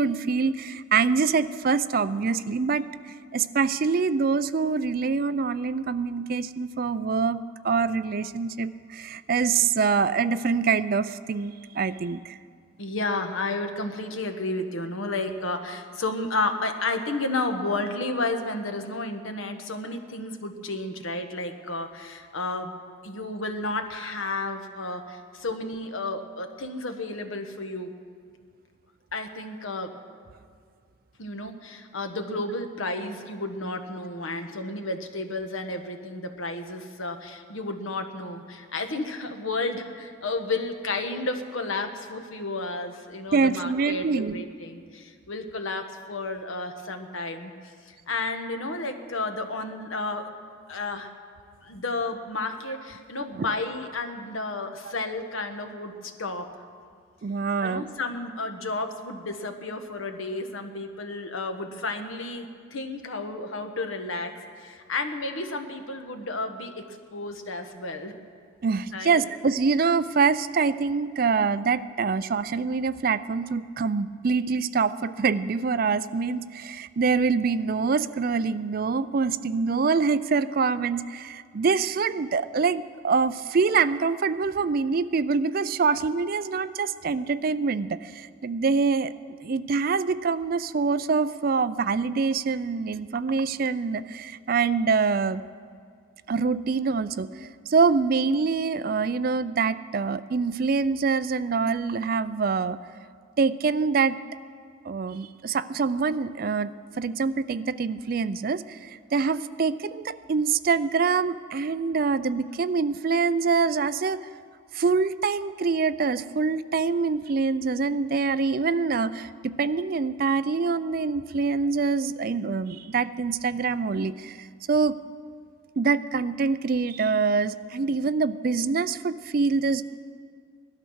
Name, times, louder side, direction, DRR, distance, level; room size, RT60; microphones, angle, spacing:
voice 1, 0.0-12.4 43.3-44.4 53.4-53.5 57.2-57.9 68.6-95.4 96.3-102.8 103.4-104.2 104.9-114.2 114.7-124.9 125.8-129.8, right 5 dB, 45° right, 14 dB, 0.4 m, -25 dB
voice 2, 12.8-22.8 23.0-27.9 29.1-29.9 31.2-47.5 47.9-50.3 50.7-51.1 51.6-56.5 57.6-68.1 68.9-69.2, left 2 dB, 80° left, 6 dB, 1.3 m, -32 dB
18.0 x 12.5 x 6.3 m, 2.1 s
head